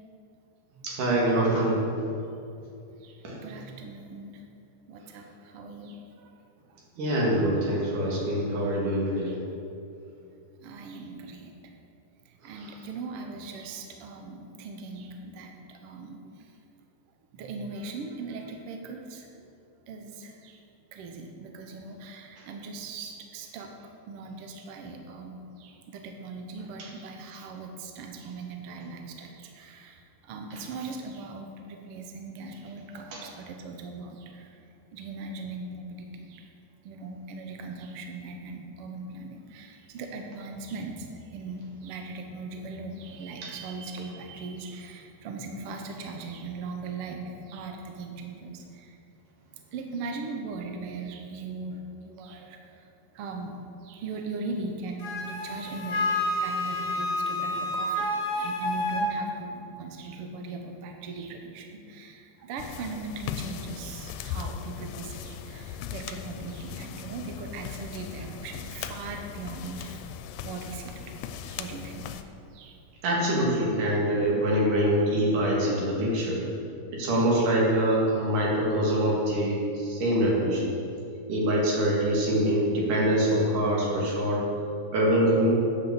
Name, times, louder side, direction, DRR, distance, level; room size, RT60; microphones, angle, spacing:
voice 1, 0.8-1.8 3.2-3.4 7.0-9.4 73.0-76.4 76.9-80.7 81.3-84.4 84.9-85.5, right 1 dB, 70° right, -4 dB, 3.4 m, -24 dB
voice 2, 3.0-4.4 4.9-6.4 6.7-6.8 9.2-9.4 10.6-11.5 12.2-16.5 17.3-19.5 19.9-20.6 20.9-34.6 34.9-36.5 36.8-49.0 49.7-52.9 53.1-53.5 53.8-56.1 56.4-58.1 58.3-70.0 70.4-72.0 72.5-72.8, right 3 dB, 85° right, 3 dB, 1.2 m, -39 dB
Wind instrument woodwind instrument, 55.0-59.1, left 1 dB, 60° left, 2.2 m, -29 dB
sound 1, 62.6-72.2, left 9 dB, 85° left, 2.2 m, -39 dB
9.4 x 5.9 x 6.8 m, 2.6 s
omnidirectional pair, 3.9 m